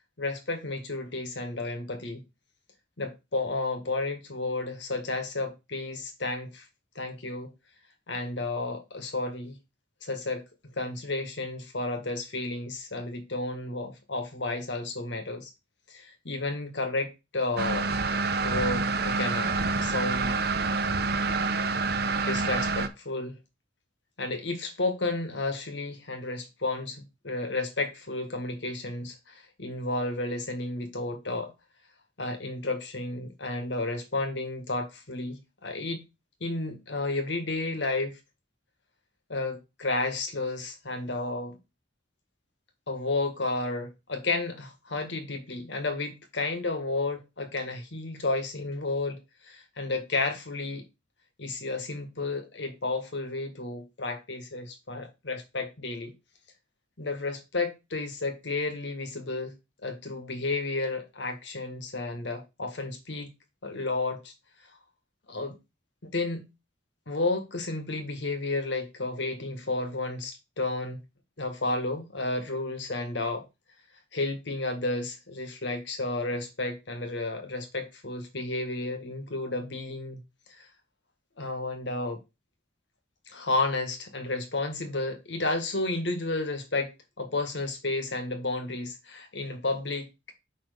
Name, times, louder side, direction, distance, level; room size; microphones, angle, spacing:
voice 1, 0.2-2.2 3.0-6.6 6.9-7.5 8.1-9.6 10.0-10.4 10.8-15.5 15.9-17.9 18.4-20.4 22.2-23.4 24.2-31.5 32.2-36.0 36.4-38.2 39.3-41.6 42.9-50.8 51.4-56.1 57.0-59.5 59.8-63.3 63.6-64.3 65.3-65.6 66.0-66.5 67.1-71.0 71.4-73.4 74.1-80.2 80.6-80.7 81.4-82.2 83.3-90.1, left 2 dB, 65° left, 1.7 m, -32 dB
sound 1, 17.6-22.9, right 3 dB, 55° right, 0.8 m, -27 dB
5.4 x 4.5 x 5.2 m
head